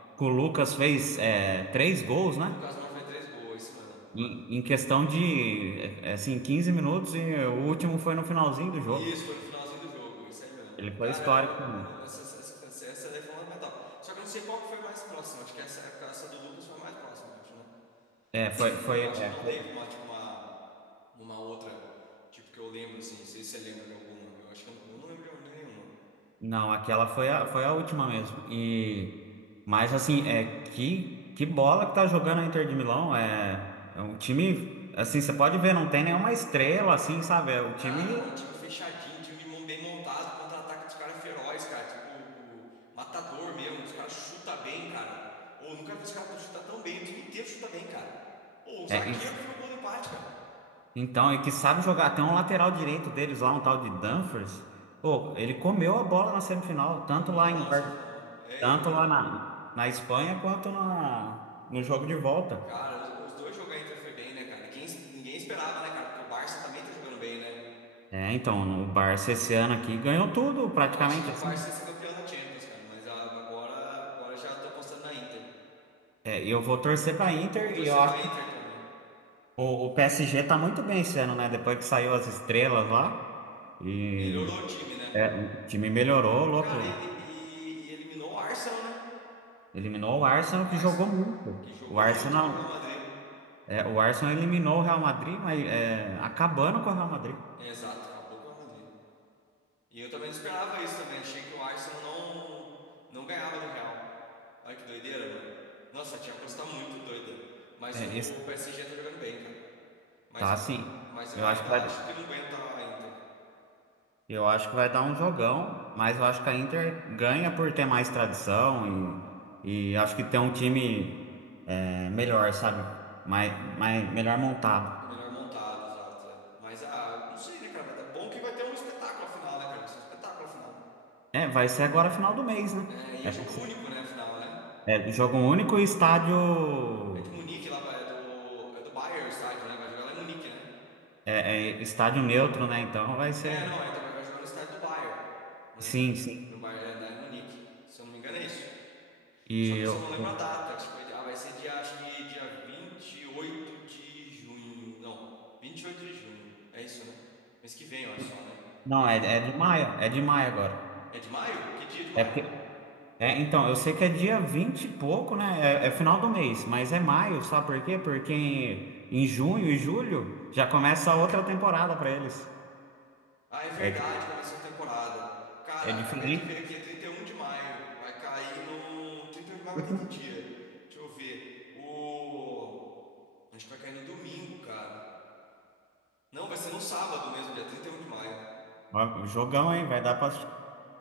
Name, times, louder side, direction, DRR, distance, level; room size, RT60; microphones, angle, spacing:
voice 1, 0.2-2.6 4.1-9.1 10.8-11.9 18.3-19.5 26.4-29.1 29.7-31.1 31.4-34.7 34.9-38.2 48.9-49.2 51.0-54.6 55.0-57.8 58.6-59.4 59.8-61.4 61.7-62.6 68.1-71.5 76.2-78.1 79.6-83.2 83.8-84.5 85.1-86.9 89.7-91.6 91.9-92.6 93.7-97.4 107.9-108.3 110.4-110.8 111.4-111.9 114.3-119.2 119.6-121.2 121.7-123.0 123.3-124.9 131.3-132.9 133.2-133.6 134.9-137.3 141.3-143.7 145.8-146.4 149.5-150.3 158.2-158.3 158.9-160.8 162.2-162.5 163.2-168.8 169.1-172.4 173.8-173.9 175.8-176.4 179.8-180.0 188.9-190.4, right 5 dB, 40° right, 11 dB, 0.3 m, -27 dB
voice 2, 2.4-4.0 8.9-17.7 18.6-20.4 21.1-21.8 22.3-25.9 37.7-42.6 42.9-45.2 45.6-48.1 48.6-50.2 57.2-59.0 62.7-67.6 70.8-75.4 77.6-78.8 84.1-85.2 86.6-89.0 90.6-91.1 91.7-93.0 97.6-98.9 99.9-102.6 103.1-104.0 104.6-105.5 105.9-107.4 107.8-109.5 110.3-110.6 111.1-113.1 125.0-130.8 132.9-134.5 137.1-140.6 143.4-145.2 145.7-145.9 146.5-147.6 147.9-148.7 149.6-155.2 155.6-157.2 157.6-158.6 159.0-159.3 161.1-162.4 173.5-175.3 175.6-180.4 180.9-181.4 181.7-182.8 183.5-185.0 186.3-188.4, left 1 dB, 45° left, -1 dB, 1.4 m, -39 dB
13.5 x 6.9 x 3.2 m, 2.5 s
head